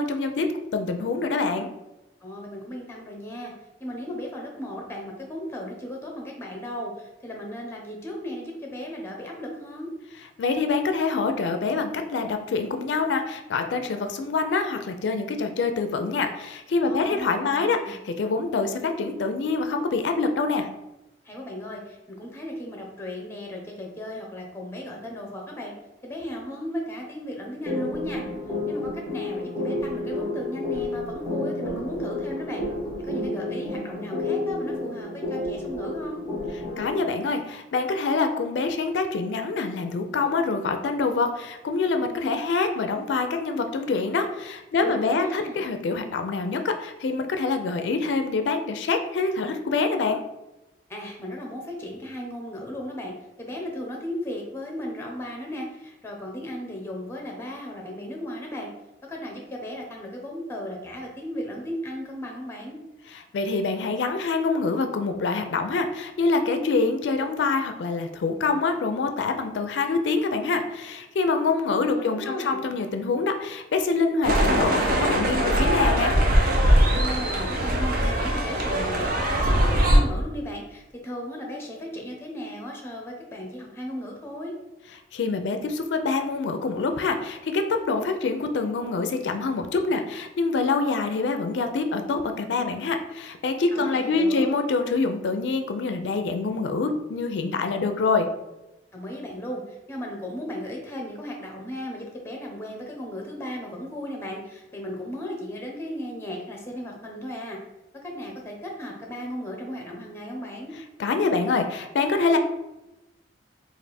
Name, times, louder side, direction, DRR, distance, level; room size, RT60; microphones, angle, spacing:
voice 1, 0.0-1.7 10.4-20.7 36.8-50.2 63.1-76.1 85.1-98.3 111.0-112.4, left 4 dB, 85° left, 7 dB, 0.4 m, -25 dB
voice 2, 2.2-3.5 3.8-9.9 16.8-18.0 21.2-25.7 26.0-28.2 28.7-32.6 33.0-36.2 44.7-45.7 50.9-53.1 53.4-58.7 59.1-62.8 71.8-72.7 76.8-84.5 93.7-94.6 98.9-107.6 108.0-110.7, equal, 15° left, 0 dB, 0.7 m, -36 dB
sound 1, 27.7-36.9, left 2 dB, 20° right, 1.1 m, -30 dB
sound 2, 74.2-80.0, equal, 55° right, 0.6 m, -21 dB
3.3 x 2.5 x 4.1 m, 0.96 s
head